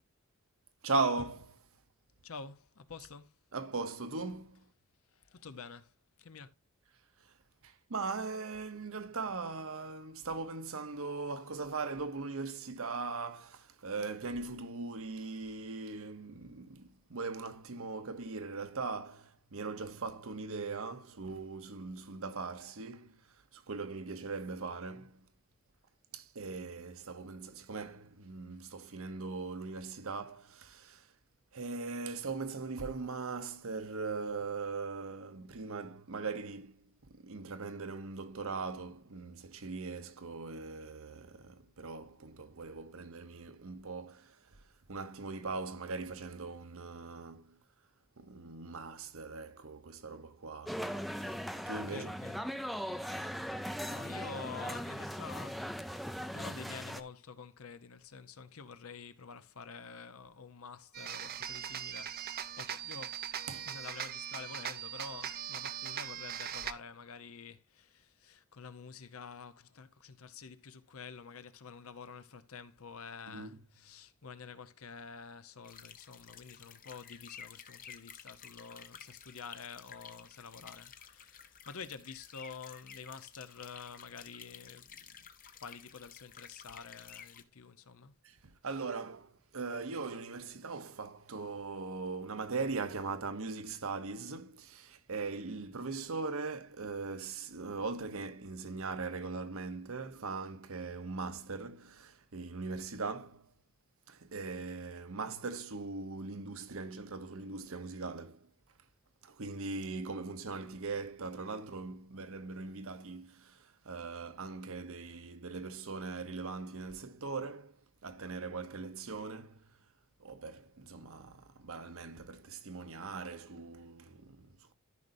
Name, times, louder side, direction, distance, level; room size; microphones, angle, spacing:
voice 1, 0.8-1.7 3.5-4.7 7.2-7.3 7.6-25.3 26.1-31.1 31.5-44.6 44.9-47.6 48.2-50.8 51.2-52.1 63.5-63.7 73.3-73.6 88.2-103.5 104.1-108.5 109.2-119.8 120.2-124.7, right 4 dB, 70° right, 0.9 m, -40 dB
voice 2, 2.2-3.4 5.1-6.5 51.9-52.5 53.9-63.2 63.7-85.3 85.6-88.1, left 5 dB, 70° left, 0.8 m, -49 dB
sound 1, 50.7-57.0, equal, ahead, 0.5 m, -39 dB
sound 2, 60.9-66.7, right 9 dB, 45° right, 0.6 m, -40 dB
sound 3, 75.6-87.4, left 7 dB, 40° left, 0.8 m, -53 dB
14.0 x 5.4 x 2.6 m
head